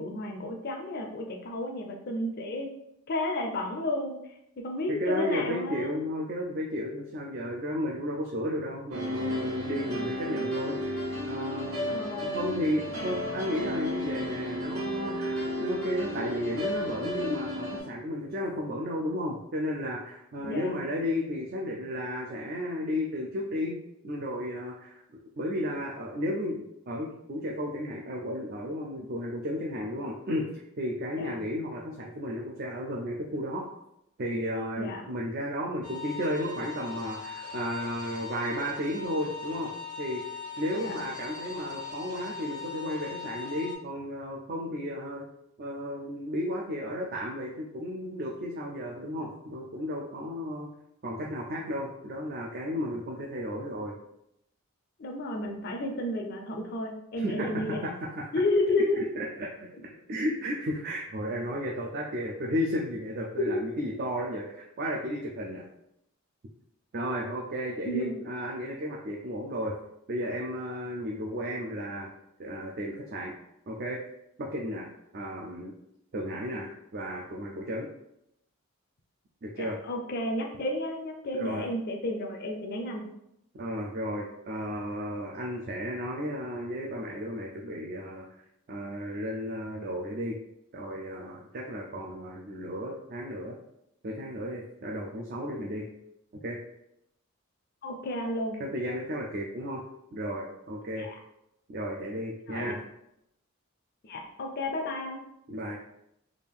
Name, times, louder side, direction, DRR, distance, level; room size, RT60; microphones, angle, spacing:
voice 1, 0.0-2.7 3.1-6.0 11.8-12.5 20.4-20.7 31.2-31.4 34.8-35.1 40.8-41.0 55.0-57.8 58.3-59.1 63.4-63.6 67.9-68.2 79.6-83.0 97.8-98.6 101.0-101.2 102.5-102.8 104.0-105.2, left 1 dB, 45° left, 2 dB, 0.4 m, -32 dB
voice 2, 4.9-11.0 11.3-23.8 24.0-25.0 25.4-33.7 34.2-39.7 40.0-40.2 40.6-45.3 45.6-50.7 51.0-54.0 57.2-58.2 58.9-65.6 66.9-69.7 70.1-72.1 72.4-73.3 73.7-74.0 74.4-74.9 75.1-75.7 76.1-77.9 79.4-79.8 81.4-81.6 83.5-88.3 88.7-90.4 90.7-93.6 94.0-95.9 96.4-96.6 98.6-99.8 100.1-101.1 101.7-102.8 105.5-105.8, equal, 45° right, -1 dB, 0.4 m, -33 dB
sound 1, 8.9-17.8, left 1 dB, 70° right, 1.3 m, -33 dB
sound 2, 35.8-43.7, left 5 dB, 90° right, 0.9 m, -40 dB
3.5 x 2.4 x 3.5 m, 0.80 s
head